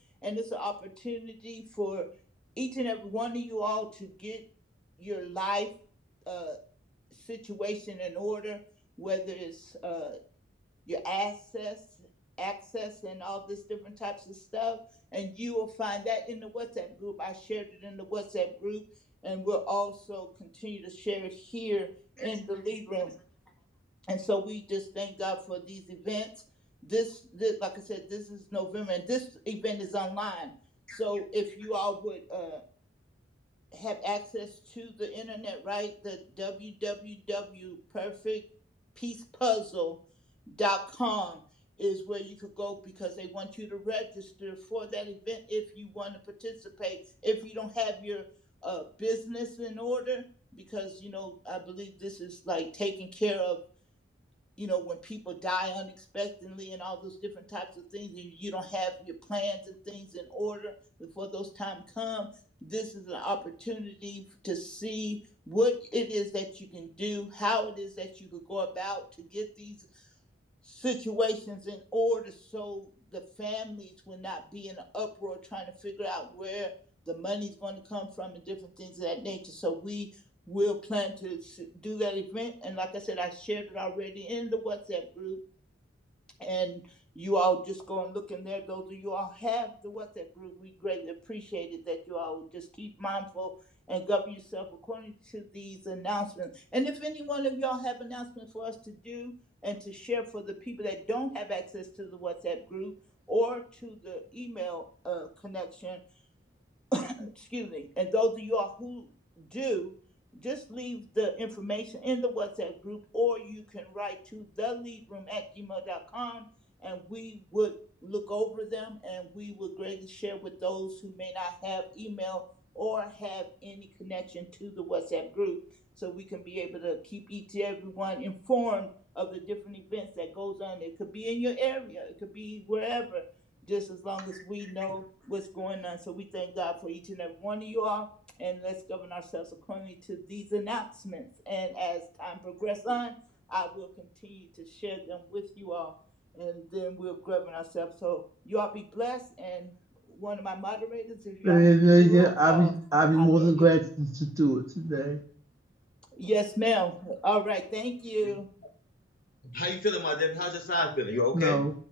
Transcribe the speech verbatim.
And it's an opportunity for each and every one of you all to get your life uh, situation in order, whether it's uh, your access, access and all this different types of stuff. And you will find that in the WhatsApp group. I shared it in the WhatsApp group, and we'll also continue to share it here in the lead room. And so we just thank God for these events. This, this like I said, this is November, and this event is online. So if you all would uh, have access to the internet, right, the w w w dot perfect peace puzzle dot com is where you could go, because they want you to register for that event if you want to participate. If you don't have your uh, business in order, because, you know, I believe this is like taking care of, you know, when people die unexpectedly and all those different types of things, and you don't have your plans and things in order before those times come, this is an opportunity to see what it is that you can do, how it is that you could go about to get these situations in order, so the families will not be in an uproar trying to figure out where the money's going to come from and different things of that nature. So we will plan to do that event. And like I said, I shared it already in the WhatsApp group. And you all just go and look in there. Those of you all have the WhatsApp group, we greatly appreciate it that you all just keep mindful and govern yourself according to these announcements. And if any one of y'all have announcements for us to do and to share for the people that don't have access to the WhatsApp group or to the email uh, connection, excuse me, and those of you all who do, just leave the information in the WhatsApp group, or you can write to the lead room at gmail dot com, and we would look over them, and we would greatly share with those who may not have email or have any connection to the WhatsApp group, so we can be able to keep each and everyone informed of the different events that goes on. It could be in your area, it could be wherever, just as long as we know what's going on. So we thank God for each and every one of you all, and let's govern ourselves accordingly to these announcements. And as time progresses on, I will continue to share them with you all, and then we'll govern ourselves. So you all be blessed, and one of my moderators, if you yeah, yeah, yeah. I'll be, I'll be more than glad to, to do it today. Yes, ma'am. All right, thank you. How you feeling, my Debbie? How's your side feeling? You okay? No.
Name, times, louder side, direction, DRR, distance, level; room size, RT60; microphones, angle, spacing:
voice 1, 0.2-2.1 2.6-4.4 5.0-5.7 6.3-6.6 7.3-8.6 9.0-10.2 10.9-11.8 12.4-14.8 15.1-18.8 19.2-21.9 22.2-23.1 24.1-26.3 26.8-30.5 30.9-32.6 33.7-38.4 39.0-40.0 40.5-41.4 41.8-46.5 46.8-47.0 47.2-48.2 48.6-50.2 50.5-53.6 54.6-60.7 61.0-62.3 62.6-65.2 65.5-69.0 69.3-69.7 70.7-72.9 73.1-76.7 77.1-80.1 80.5-85.4 86.4-86.8 87.1-93.5 93.9-99.3 99.6-102.9 103.3-106.0 106.9-109.1 109.4-109.9 110.3-116.4 116.8-117.7 118.0-122.4 122.7-125.6 126.0-128.9 129.1-133.2 133.6-138.1 138.4-143.1 143.5-145.9 146.3-149.7 150.1-152.7 153.1-153.7 156.2-158.5, equal, 5° left, 0 dB, 1.8 m, -34 dB
voice 2, 151.4-155.2 161.3-161.7, right 2 dB, 15° right, 2 dB, 1.3 m, -22 dB
voice 3, 159.5-161.6, left 2 dB, 50° left, 3 dB, 2.0 m, -28 dB
9.8 x 3.7 x 7.2 m, 0.43 s
head